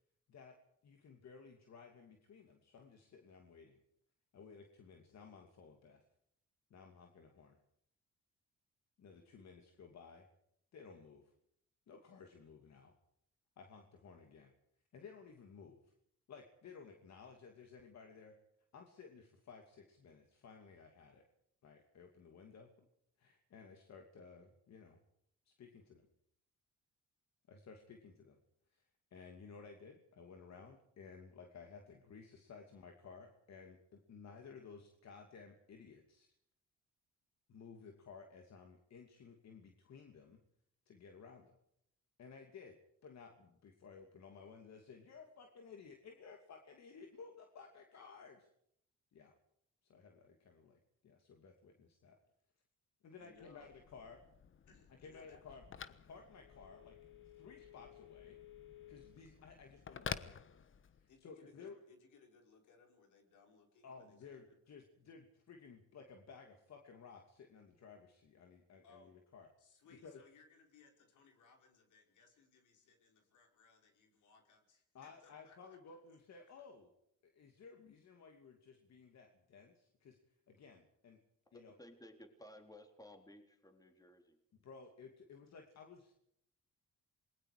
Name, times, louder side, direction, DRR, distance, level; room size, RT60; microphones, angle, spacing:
voice 1, 0.8-3.8 4.3-6.0 6.7-7.6 9.0-10.3 10.7-11.3 11.9-12.9 13.6-14.5 14.9-15.9 16.3-18.4 18.7-21.3 21.6-22.9 23.2-25.0 25.5-26.0 27.5-28.4 28.7-36.3 37.5-40.4 40.9-41.5 42.2-42.8 43.0-48.5 49.1-49.3 49.8-52.2 53.0-54.2 55.0-55.6 55.9-58.4 58.9-60.5 60.9-61.8 63.8-69.5 69.9-70.2 74.9-76.9 77.2-81.2 81.5-81.7 84.6-86.1, left 5 dB, 60° left, 4 dB, 2.7 m, -56 dB
voice 2, 53.2-53.8 54.7-55.4 61.1-64.6 68.8-69.1 69.6-75.6, left 4 dB, 75° left, 3 dB, 5.1 m, -65 dB
Telephone, 53.4-61.2, left 7 dB, 40° left, 1.2 m, -50 dB
voice 3, 81.5-84.4, left 1 dB, 10° left, 5 dB, 3.5 m, -57 dB
28.0 x 21.0 x 5.0 m, 0.74 s
cardioid pair, 90°, 30 cm